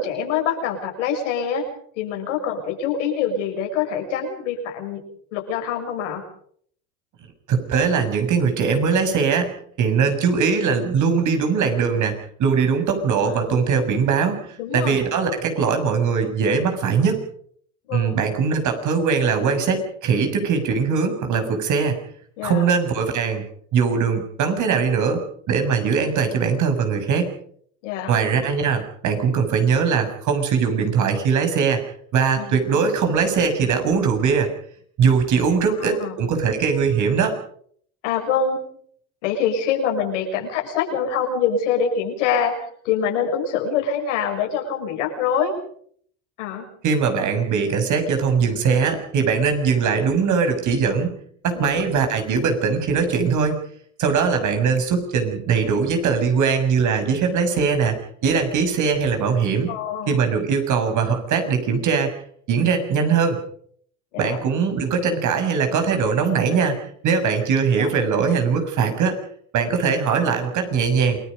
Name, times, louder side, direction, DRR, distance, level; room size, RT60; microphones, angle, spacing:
voice 1, 0.0-1.6 2.0-5.0 5.3-6.2 13.2-13.3 14.6-15.0 17.9-18.2 22.4-22.7 27.8-28.2 32.4-32.8 35.8-36.1 38.0-38.6 39.2-45.5 46.4-46.7 51.5-52.1 59.7-60.2 64.1-64.4 67.8-67.9, left 7 dB, 85° left, 3 dB, 7.1 m, -25 dB
voice 2, 7.5-9.5 9.8-12.1 12.4-14.4 14.7-17.2 17.9-22.0 22.4-23.4 23.7-27.3 28.1-31.8 32.1-34.5 35.0-37.3 46.8-51.1 51.4-53.6 54.0-59.7 60.1-62.1 62.5-63.4 64.2-69.2 69.5-71.2, right 5 dB, 55° right, 6 dB, 6.8 m, -21 dB
28.0 x 20.5 x 5.4 m, 0.62 s
hypercardioid pair, 80°, 35 cm